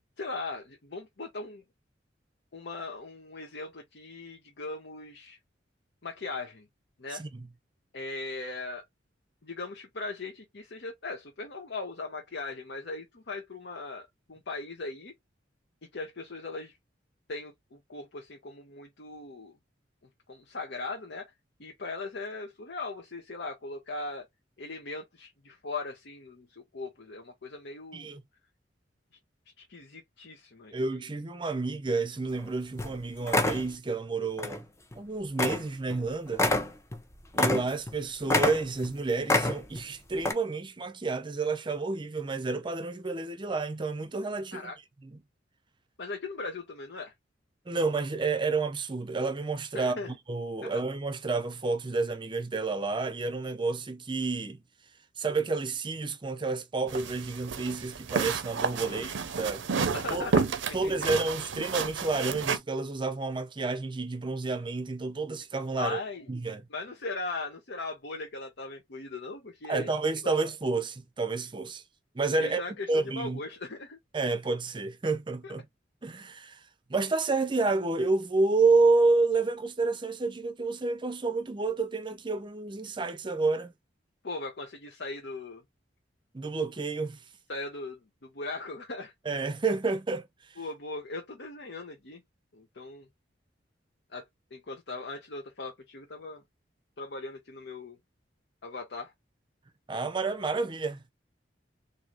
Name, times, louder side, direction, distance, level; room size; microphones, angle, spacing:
voice 1, 0.2-1.6 2.5-5.4 6.0-6.7 7.0-7.2 7.9-8.8 9.4-15.1 15.9-16.7 17.3-19.6 20.3-21.3 21.6-24.3 24.6-28.1 29.6-31.1 44.5-44.8 46.0-47.1 49.7-50.2 50.6-50.8 58.8-59.1 59.9-61.3 65.8-66.3 66.7-69.9 70.2-70.3 72.4-74.0 75.4-75.5 84.2-85.6 87.5-89.1 90.6-92.2 92.5-93.1 94.1-96.4 97.0-98.0 98.6-99.1, left 3 dB, 65° left, 0.9 m, -39 dB
voice 2, 30.7-34.6 35.0-36.5 37.3-44.7 45.0-45.2 47.7-50.0 50.3-54.6 55.2-59.6 60.1-60.3 60.7-66.0 66.3-66.6 69.7-71.8 72.1-72.6 72.9-73.4 74.1-75.7 76.0-76.6 76.9-83.7 86.3-87.2 89.3-90.3 99.9-101.1, right 3 dB, 25° right, 0.6 m, -29 dB
sound 1, 32.3-32.5 32.8-32.9 33.3-33.6 34.4-34.6 34.9-35.0 35.4-35.6 35.9-36.0 36.3-37.9 38.3-38.9 39.3-39.8 40.2-40.3, left 2 dB, 15° left, 0.6 m, -26 dB
sound 2, 56.9-62.6, right 5 dB, 85° right, 0.6 m, -31 dB
3.8 x 2.7 x 3.0 m
head